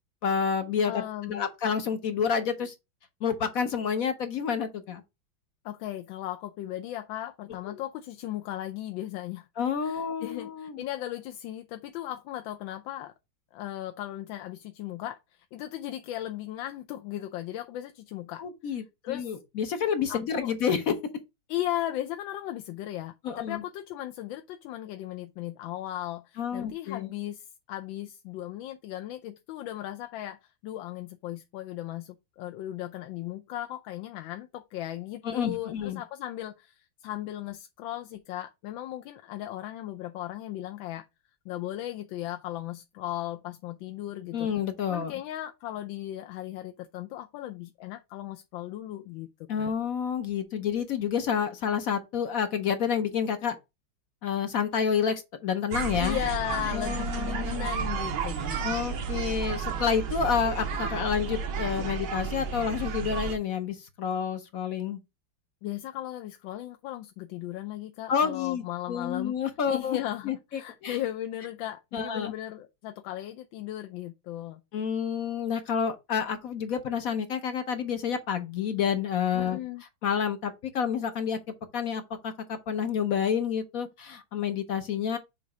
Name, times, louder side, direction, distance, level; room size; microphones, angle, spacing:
voice 1, 0.2-2.7 3.2-5.0 7.6-7.8 9.6-10.8 18.4-21.0 23.2-23.6 26.4-27.1 35.2-36.0 44.3-45.1 49.5-53.5 54.2-56.2 56.7-57.7 58.6-65.0 68.1-70.0 70.2-70.3 70.8-71.0 71.9-72.3 74.7-79.6 80.0-81.4 81.7-85.2, left 7 dB, 60° left, 1.0 m, -29 dB
voice 2, 0.9-1.5 5.6-9.5 9.8-13.1 13.5-18.4 19.0-19.4 20.1-20.5 21.5-41.1 41.5-44.5 44.9-49.3 49.6-49.7 55.9-58.6 65.6-69.3 69.7-74.6 79.3-79.8, left 13 dB, 75° left, 1.3 m, -36 dB
sound 1, 55.7-63.4, right 6 dB, 90° right, 1.8 m, -32 dB
6.8 x 3.2 x 4.7 m
omnidirectional pair, 2.2 m